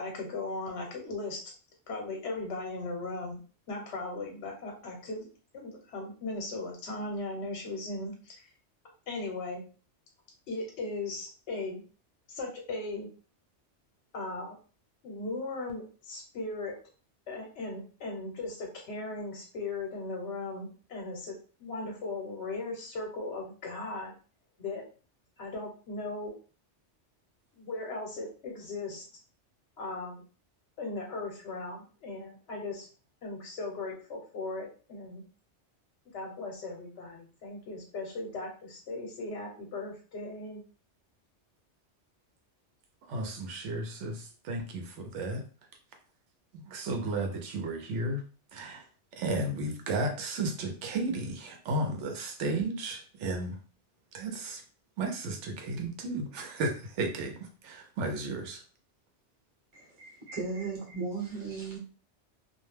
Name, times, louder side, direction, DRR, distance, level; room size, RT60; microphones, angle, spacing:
voice 1, 0.0-1.4 1.9-3.4 3.7-5.2 5.5-8.5 9.1-9.6 10.5-11.8 12.3-13.1 14.1-14.6 15.0-16.7 17.3-21.3 21.6-24.1 24.6-24.8 25.4-26.3 27.5-29.0 29.8-30.2 30.8-32.9 33.2-35.2 36.1-40.6, left 2 dB, 75° left, 0 dB, 1.0 m, -37 dB
voice 2, 43.0-45.4 46.5-48.2 48.5-48.9 49.1-53.6 54.1-54.6 55.0-58.6, right 2 dB, 80° right, 4 dB, 1.0 m, -33 dB
voice 3, 59.7-61.8, right 4 dB, 25° right, -3 dB, 0.9 m, -36 dB
2.4 x 2.1 x 3.2 m, 0.38 s
omnidirectional pair, 1.2 m